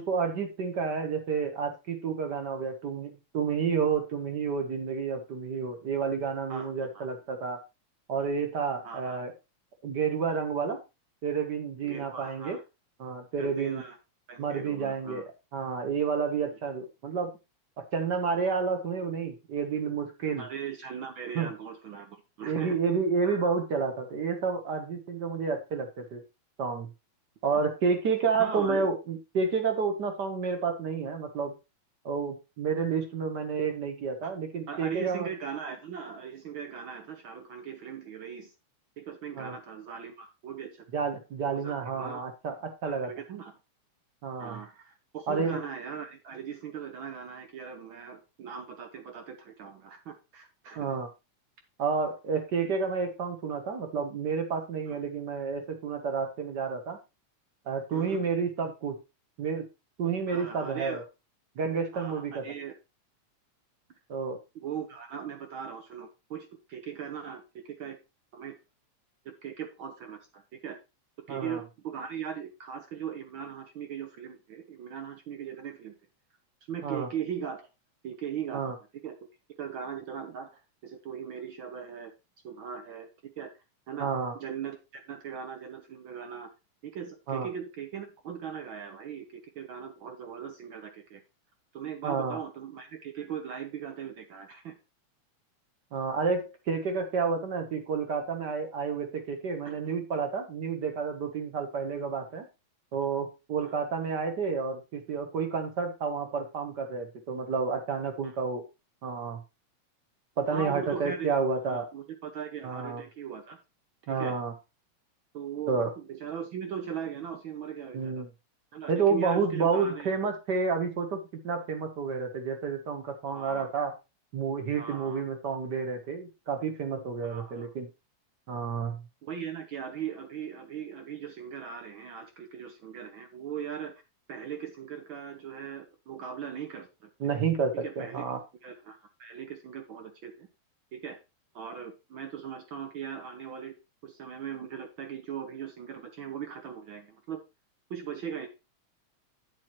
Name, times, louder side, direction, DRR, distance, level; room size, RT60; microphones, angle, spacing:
voice 1, 0.0-7.6 8.1-9.3 9.8-10.8 11.2-12.6 13.0-13.8 14.4-15.2 15.5-17.3 17.8-20.4 21.3-21.5 22.4-26.2 26.6-26.9 27.4-31.5 32.0-35.3 39.4-39.5 40.9-42.5 42.8-43.1 44.2-44.6 45.3-45.6 50.7-51.1 51.8-57.0 57.7-58.9 59.4-59.7 60.0-61.0 61.6-62.4 64.1-64.4 71.3-71.6 76.8-77.1 78.5-78.7 84.0-84.3 87.3-87.5 92.0-92.4 95.9-102.5 102.9-108.6 109.0-109.4 110.4-111.8 112.6-113.0 114.1-114.5 115.7-115.9 117.9-118.3 118.9-123.9 124.3-127.9 128.5-129.0 137.2-138.4, right 5 dB, 50° right, 6 dB, 1.3 m, -30 dB
voice 2, 6.5-7.1 8.8-9.2 11.8-12.6 13.4-14.0 14.3-15.2 20.4-22.8 23.2-23.5 28.4-28.9 34.2-34.3 34.7-38.5 39.0-40.8 41.5-42.2 42.8-43.5 44.4-51.0 54.9-55.0 57.9-58.3 60.3-61.0 61.9-62.7 64.5-68.0 68.3-68.6 69.2-70.8 71.3-75.9 76.7-77.7 78.0-78.7 79.0-79.2 79.6-80.5 80.8-82.1 82.4-83.5 83.9-86.5 86.8-91.2 91.7-94.8 99.6-99.9 103.6-103.7 108.2-108.3 110.5-111.3 111.7-113.6 114.1-114.4 115.3-118.2 118.7-120.1 123.3-123.7 124.8-125.2 127.2-127.7 129.2-133.9 134.3-137.1 137.8-138.2 138.6-140.5 140.9-141.2 141.5-143.7 144.0-147.4 147.9-148.5, right 8 dB, 70° right, 6 dB, 1.2 m, -39 dB
9.9 x 7.4 x 3.1 m, 0.26 s
omnidirectional pair, 3.3 m